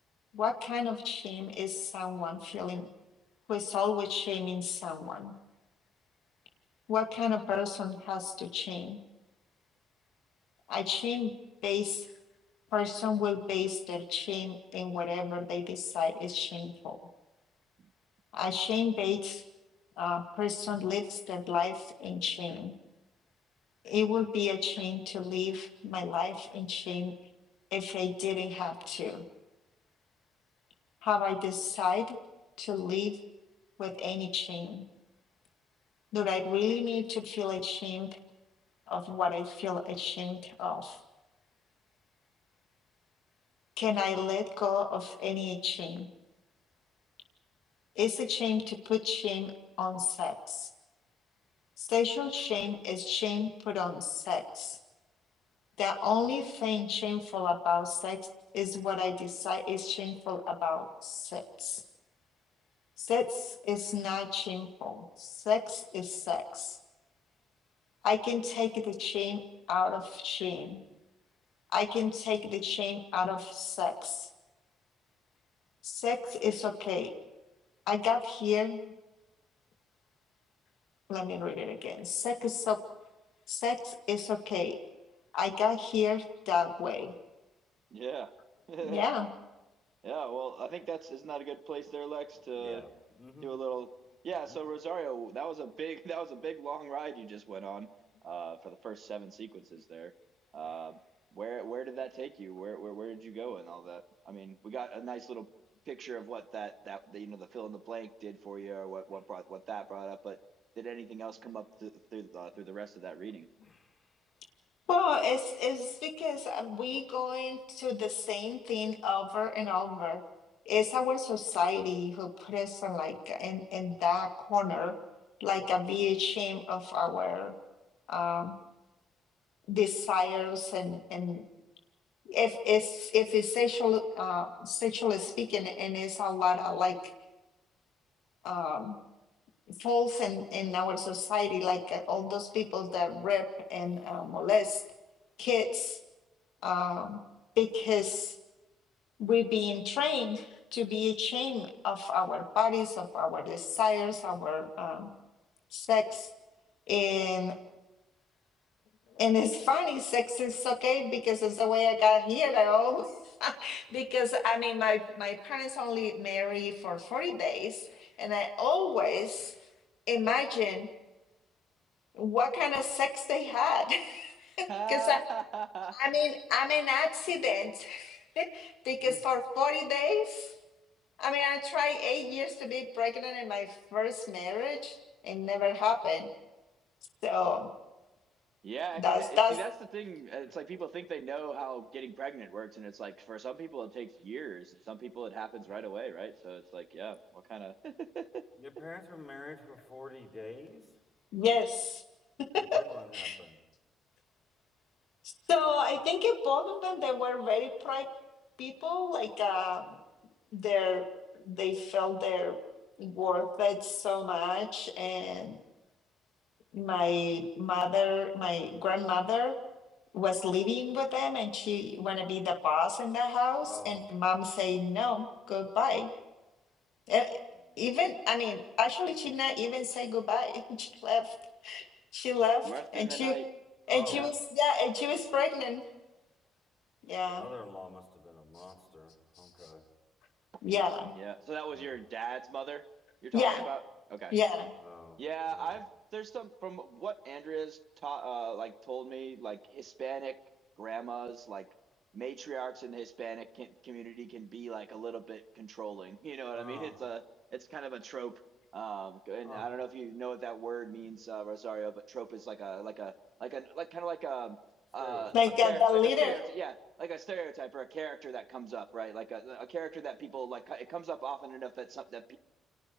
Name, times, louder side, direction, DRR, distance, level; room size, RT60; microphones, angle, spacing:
voice 1, 0.3-2.9 3.5-5.3 6.9-9.0 10.7-11.3 11.6-12.1 12.7-17.0 18.3-19.4 20.0-22.7 23.8-27.1 27.7-29.2 31.0-32.2 32.6-33.2 33.8-34.8 36.1-38.1 38.9-41.0 43.8-46.1 48.0-49.5 49.8-50.7 51.8-54.8 55.8-58.2 58.5-61.8 63.0-66.8 68.0-69.4 69.7-70.8 71.7-74.3 75.8-77.1 77.9-78.9 81.1-82.8 83.5-84.8 85.3-87.1 88.8-89.3 114.9-120.2 120.7-124.9 125.4-127.5 128.1-128.6 129.7-131.4 132.3-136.9 138.4-139.0 139.8-144.8 145.4-146.0 146.6-147.2 147.6-148.3 149.2-155.1 155.7-156.3 156.9-157.5 159.1-163.0 163.4-169.5 170.1-170.9 172.1-175.2 175.9-180.5 181.2-185.0 185.2-186.3 187.2-187.7 189.0-189.6 201.3-202.0 202.5-202.8 203.1-203.4 205.5-208.0 208.6-209.9 210.5-211.0 211.5-212.6 213.0-215.6 216.7-219.5 220.1-226.1 227.1-227.3 227.8-231.3 231.6-231.8 232.1-233.3 233.9-235.8 237.1-237.5 239.6-239.7 240.6-241.1 243.3-243.6 244.3-244.7 265.3-266.4, left 7 dB, 85° left, 4 dB, 2.2 m, -31 dB
voice 2, 87.9-88.3 88.7-89.1 90.0-92.9 93.4-93.9 94.2-97.9 98.2-100.1 100.5-101.0 101.3-105.5 105.9-110.4 110.8-113.5 174.7-176.0 188.6-198.5 232.6-233.5 234.1-234.3 241.1-242.8 243.2-243.8 244.1-244.3 245.2-250.4 250.8-251.7 252.1-257.2 257.5-258.3 258.7-263.1 263.4-264.6 264.9-265.3 265.6-272.4, right 7 dB, 55° right, 10 dB, 1.3 m, -40 dB
voice 3, 92.6-92.9 93.2-93.5 94.5-94.6 113.6-113.8 179.0-179.2 198.6-200.8 202.5-203.6 223.6-224.0 233.9-234.2 237.3-239.8 241.7-241.9 244.8-245.2 245.5-245.7 256.5-256.9 259.4-259.6 265.0-265.5, left 3 dB, 30° left, 1 dB, 5.3 m, -47 dB
29.5 x 25.0 x 4.8 m, 1.0 s
cardioid pair, 90°, 0 cm